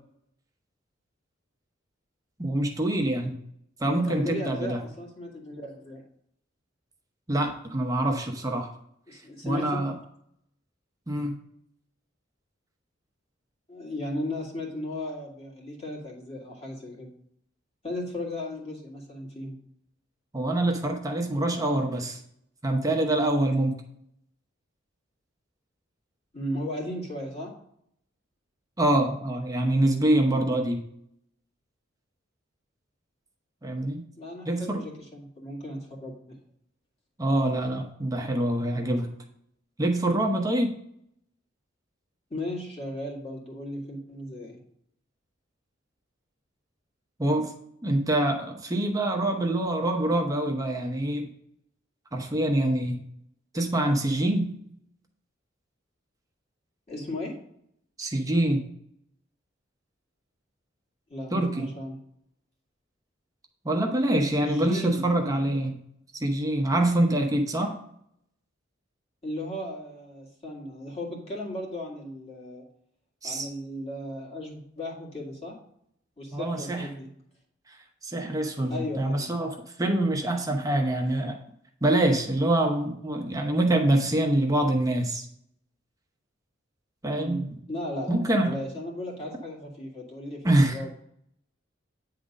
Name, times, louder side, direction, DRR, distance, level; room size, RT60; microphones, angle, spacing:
voice 1, 2.4-3.4 3.8-4.8 7.3-8.7 9.4-9.9 11.1-11.4 20.3-22.2 22.6-23.7 28.8-30.8 33.6-34.0 34.5-34.8 37.2-39.1 39.8-40.7 47.2-47.5 47.8-51.3 52.1-53.0 53.5-54.5 58.0-58.6 61.3-61.7 63.6-65.8 66.1-67.8 73.2-73.5 76.3-76.9 77.7-77.8 78.0-81.4 81.8-85.3 87.0-87.5 88.1-88.6 90.4-90.9, right 1 dB, 20° right, 2 dB, 0.8 m, -25 dB
voice 2, 3.8-6.0 9.1-9.9 13.7-17.1 17.8-19.6 26.3-27.5 34.2-36.4 42.3-44.6 56.9-57.3 61.1-62.0 64.4-65.4 69.2-72.7 73.2-75.6 76.2-77.1 78.7-79.3 87.0-90.9, left 1 dB, 30° left, -2 dB, 2.0 m, -36 dB
9.3 x 3.8 x 5.2 m, 0.70 s
head